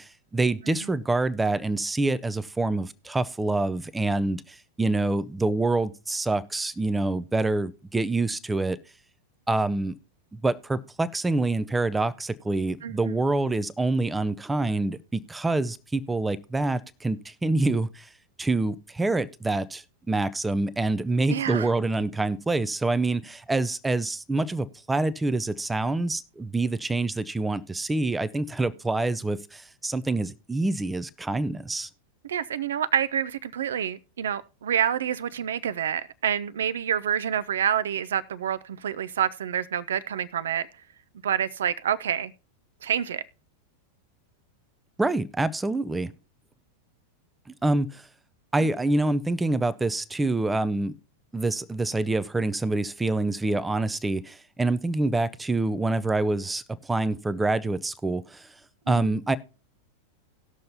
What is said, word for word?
they disregard that and see it as a form of tough love and, you know, the world sucks, you know, better get used to it. Um, but perplexingly and paradoxically, the Mhm. world is only unkind because people like that continue to parrot that maxim and make the Yeah. world an unkind place. So I mean, as as much of a platitude as it sounds, be the change that you want to see, I think that applies with something as easy as kindness. Yes, and you know what? I agree with you completely. You know, reality is what you make of it. And maybe your version of reality is that the world completely sucks and there's no good coming from it. But it's like, okay, change it. Right, absolutely. Um, I I you know, I'm thinking about this too, um, this this idea of hurting somebody's feelings via honesty, and I'm thinking back to whenever I was applying for graduate school. Um, I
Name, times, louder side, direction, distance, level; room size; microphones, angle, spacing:
voice 1, 0.0-8.8 9.5-9.9 10.3-18.1 18.4-31.9 45.0-46.1 47.6-48.1 48.5-50.9 51.3-58.5 58.9-59.4, right 2 dB, 10° right, 0.5 m, -26 dB
voice 2, 12.8-13.2 21.3-21.7 32.2-40.7 41.2-42.3 42.8-43.2 48.6-48.7 58.9-59.2, right 9 dB, 65° right, 0.5 m, -28 dB
18.5 x 6.5 x 2.8 m
figure-of-eight pair, 90°, 0 cm